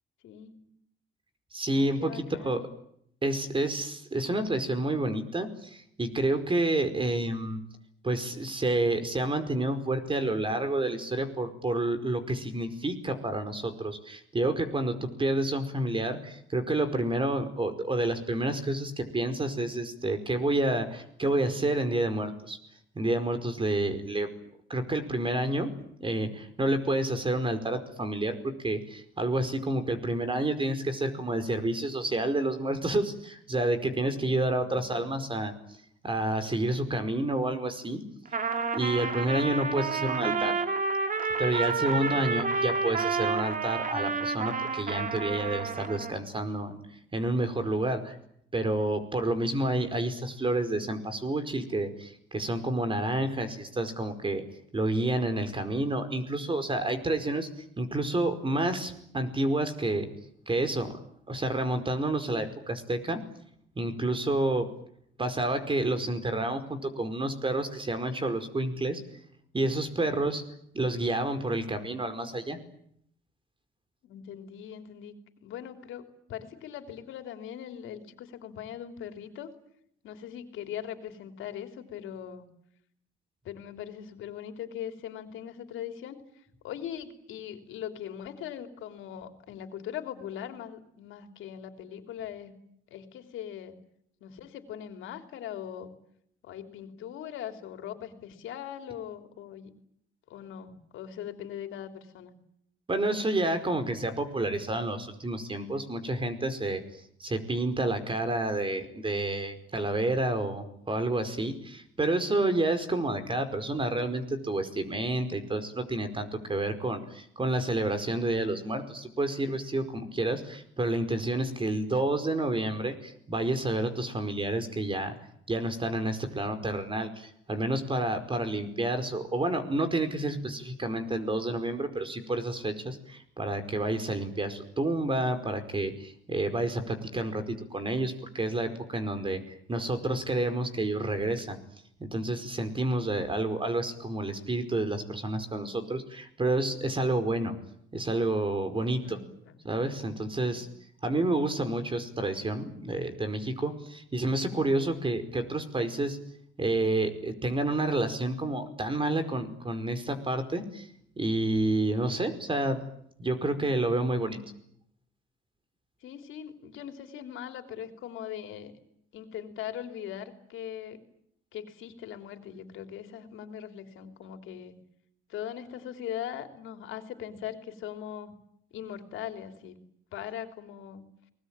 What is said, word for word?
Sí, Sí, un qué bacán. poquito. Es, es, es una tradición muy bonita y creo que eh, pues se, se ha mantenido fuerte a lo largo de la historia por, por lo que significa para nosotros. Digo que cuando tú pierdes a un familiar, creo que lo primero o, o de las primeras cosas que piensas es este, ¿qué voy a, qué voy a hacer en Día de Muertos? En Día de Muertos le, le creo que el primer año eh, no le puedes hacer un altar a tu familiar porque algo así como que el primer año tienes que hacer como el servicio social de los muertos, o sea, de que tienes que ayudar a otras almas a, a seguir su camino o algo así. Y el primer año no puedes hacer un altar, pero ya el segundo año ya puedes hacer un altar a la persona porque ya en teoría ya debe estar descansando en, en un mejor lugar. Pero por lo mismo hay, hay estas flores de cempasúchil que, que son como naranjas y estas como que lo guían en el camino. Incluso, o sea, hay tradiciones incluso más antiguas que, que eso. O sea, remontándonos a la época azteca, incluso pasaba que los enterraban junto con unos perros que se llaman xoloscuincles y esos perros los guiaban por el camino al más allá. Entendí, entendí. Bueno, creo, parece que en la película también el, el chico se acompaña de un perrito. No sé si quería representar eso, pero, pero me parece súper bonito que se mantenga esa tradición. Oye, y, y lo que muestran como en la cultura popular, más, más que en la película, es, es que se, no sé, se ponen máscara o, o hay pinturas o ropa especial o, o, y- o no, o eso depende de cada persona. Bueno, eso ya como que se ha popularizado en los últimos tiempos. Mucha gente se, se pinta la cara de, de calavera o, o algo así, pero eso ya es como de cada persona. Realmente tu vestimenta y todo eso no tiene tanto que ver con, con la celebración de Día de los Muertos. Tú puedes ir vestido como quieras, pero la intención es que el dos de noviembre vayas a ver a tus familiares que ya, ya no están en este plano terrenal al menos para, para limpiarse, o, o bueno, no tiene que ser específicamente el dos de noviembre, pero sí por esas fechas, para que vayas a limpiar su tumba, para que eh, vayas a platicar un ratito con ellos, porque es la época en donde nosotros creemos que ellos regresan. Entonces sentimos eh, algo, algo así como el espíritu de las personas con nosotros, pero es, es algo bueno, es algo bonito, Ujú. ¿sabes? Entonces, a mí me gusta mucho esta tradición de, de México y se me hace curioso que, que otros países eh, tengan una relación como tan mala con, con esta parte y no sé, o sea, yo creo que lo veo muy bonito. Sí, sí, yo no sé si es mala, pero es como de intentar olvidar que, que existe la muerte. Yo creo que esa es más mi reflexión, como que toda en esta sociedad nos hace pensar que somos inmortales, así, para como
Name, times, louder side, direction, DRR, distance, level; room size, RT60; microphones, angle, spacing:
voice 1, 0.2-0.6 1.7-2.7 34.6-35.0 41.9-42.2 49.5-49.6 74.0-75.2 75.4-79.5 80.0-82.5 83.5-92.5 92.9-93.7 94.2-95.9 96.4-99.7 100.3-102.3 148.8-149.6 150.4-150.7 166.0-168.7 169.1-171.0 171.5-174.7 175.3-178.3 178.7-179.8 180.1-181.1, left 10 dB, 85° left, 7 dB, 3.5 m, -40 dB
voice 2, 1.5-2.6 3.2-7.6 8.0-22.6 22.9-24.3 24.7-25.7 26.0-35.5 36.0-38.0 38.7-40.6 41.4-46.8 47.1-48.2 48.5-54.4 54.7-57.5 57.8-60.1 60.5-61.0 61.3-63.2 63.7-64.7 65.2-69.0 69.5-70.4 70.7-72.6 102.9-106.8 107.2-125.1 125.5-141.6 142.0-147.5 147.9-149.2 149.6-150.7 151.0-156.2 156.6-160.9 161.2-162.8 163.2-164.4, right 1 dB, 25° right, 9 dB, 5.0 m, -29 dB
Trumpet, 38.2-46.2, right 4 dB, 45° right, 3.1 m, -30 dB
29.5 x 20.5 x 9.0 m, 0.71 s
cardioid pair, 90°, 20 cm